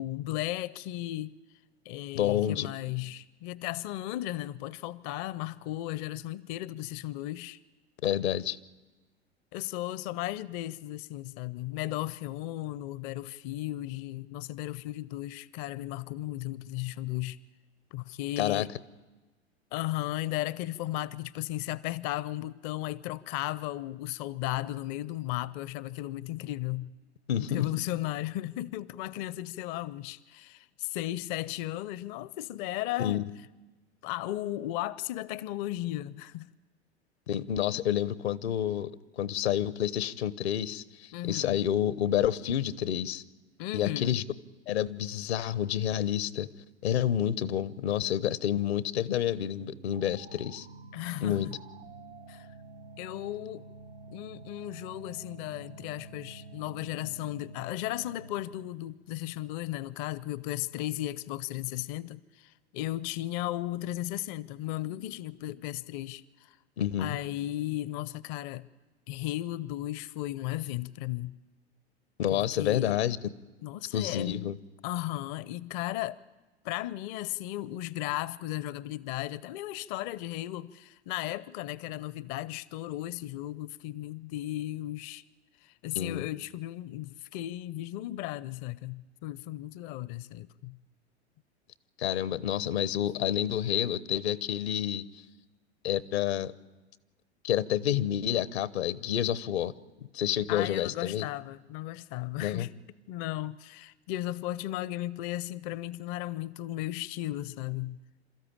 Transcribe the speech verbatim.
o Black, é, que Bom, sim. mais? G T A San Andreas, né? Não pode faltar, marcou a geração inteira do PlayStation dois. Verdade. Eu sou, sou mais desses, assim, sabe? Medal of Honor, Battlefield. Nossa, Battlefield dois, cara, me marcou muito no PlayStation dois. Caraca. Porque, aham, ainda era aquele formato que, tipo assim, você apertava um botão, aí trocava o, o soldado no meio do mapa. Eu achava aquilo muito incrível. Muito revolucionário. Pra uma criança de, sei lá, uns seis, sete anos. Nossa, isso daí era Sim. a- o, o ápice da tecnologia. Sim. Nossa, eu lembro quando, quando saiu o PlayStation três e Uhum. saiu o Battlefield três. E aquele Uhum. jogo era bizarro de realista. Era muito bom. Nossa, eu gastei muito tempo da minha vida em, em B F três. Muito. Eu. Um, um jogo, assim, da, entre aspas, nova geração. de- a geração depois do, do PlayStation dois, né? No caso, que veio o P S três e Xbox trezentos e sessenta. Eu tinha o trezentos e sessenta. Meu amigo que tinha o P- PS3. Uhum. Aí, nossa, cara, Halo dois foi um evento pra mim. Nossa, Porque, verdade. nossa, é. Exclusivo. Aham, e cara, pra mim, assim, os gráficos, a jogabilidade, até mesmo a história de Halo, na época, né, que era novidade, estourou esse jogo. Eu fiquei, meu Deus. Assim, eu, eu Sim. descobri um. Fiquei vislumbrada, saca? Foi, foi muito da hora essa época. Caramba, nossa, mas o, além do Halo, teve aquele. Era. Que era até vermelha a capa, é Gears of War. Você chegou a Ah, eu jogar não isso também? gostava, não gostava. Não? Não. Gears of War tinha uma gameplay, assim, pra mim, que não era muito o meu estilo, sabe?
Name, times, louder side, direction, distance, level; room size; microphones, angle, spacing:
voice 1, 0.0-1.3 1.9-7.6 9.5-17.4 17.9-18.7 19.7-26.9 27.4-33.2 34.0-36.5 41.1-41.6 43.6-44.2 50.9-51.5 52.3-52.5 53.0-53.7 54.1-66.6 67.0-68.7 69.1-71.4 72.3-72.9 73.6-74.5 74.8-76.2 76.6-85.2 85.6-90.8 100.5-102.7 103.1-108.0, left 15 dB, 45° left, 0.6 m, -35 dB
voice 2, 2.1-2.7 8.0-8.6 18.4-18.7 27.3-27.7 33.0-33.2 37.3-43.2 43.7-44.2 44.7-46.5 46.8-50.7 51.2-51.5 66.8-67.2 72.2-73.2 73.9-74.6 85.9-86.2 92.0-95.0 95.8-96.5 97.4-99.7 100.1-101.3 102.4-102.7, left 10 dB, 70° left, 0.9 m, -29 dB
sound 1, 49.6-58.8, right 3 dB, 85° right, 1.0 m, -48 dB
27.5 x 13.5 x 8.7 m
figure-of-eight pair, 85°, 33 cm